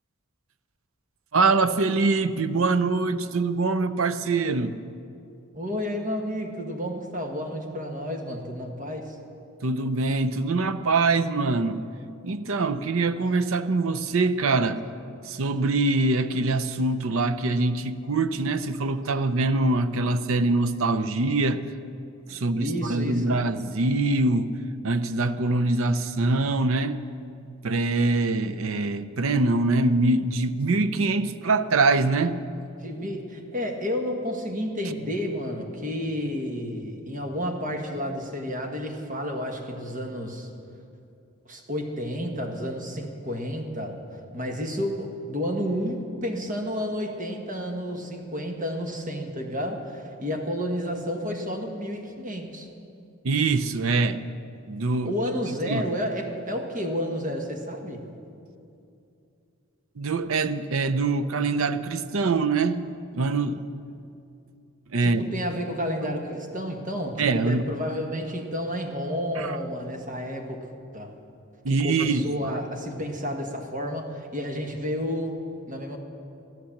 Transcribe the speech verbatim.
Fala, Felipe, boa noite, tudo bom, meu parceiro? Oi, aí, meu amigo, tudo bom, Gustavo? Boa noite pra nós, mano. Tudo na paz? Tudo bem, tudo na paz, mano. Então, queria conversar com você, cara, sobre aquele assunto lá que a gente curte, né? Você falou que estava vendo aquela série Nostalgia sobre a Isso, história do isso. Brasil antes da colonização, né? Pré, é, pré não, né? Mi- De mil e quinhentos para trás, né? De mi- É, eu não consegui entender, mano, que em alguma parte lá do seriado ele fala, eu acho que dos anos oitenta, dos anos cinquenta, mas isso do ano um pensando no ano oitenta, anos cinquenta, anos cem, tá ligado? E a colonização foi só no mil e quinhentos. Isso, é. Do, O tipo ano zero assim, é, é, é o que o ano zero, você sabe? do, é, é do calendário cristão, né? Ano, Tipo, é, tem a ver com o calendário cristão, então? é, Tipo, deve, ano- provavelmente, então, lá em Roma, nessa época, que começou isso, a, a se pensar dessa forma, e a gente veio na mesma.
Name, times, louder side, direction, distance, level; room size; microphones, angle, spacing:
voice 1, 1.3-4.8 9.6-11.8 12.2-14.8 15.2-21.6 22.3-24.6 24.8-27.0 27.6-32.4 53.2-54.2 54.7-55.1 55.7-55.8 60.0-62.8 63.1-63.7 64.9-65.2 67.2-67.7 69.4-69.6 71.6-72.3, right 3 dB, 65° right, 0.6 m, -24 dB
voice 2, 5.5-9.1 22.5-23.4 32.8-40.5 41.4-44.0 44.3-52.7 55.0-58.1 65.0-70.7 70.9-71.1 71.7-75.4 75.7-76.0, equal, 35° right, 1.5 m, -31 dB
14.0 x 11.5 x 7.2 m
head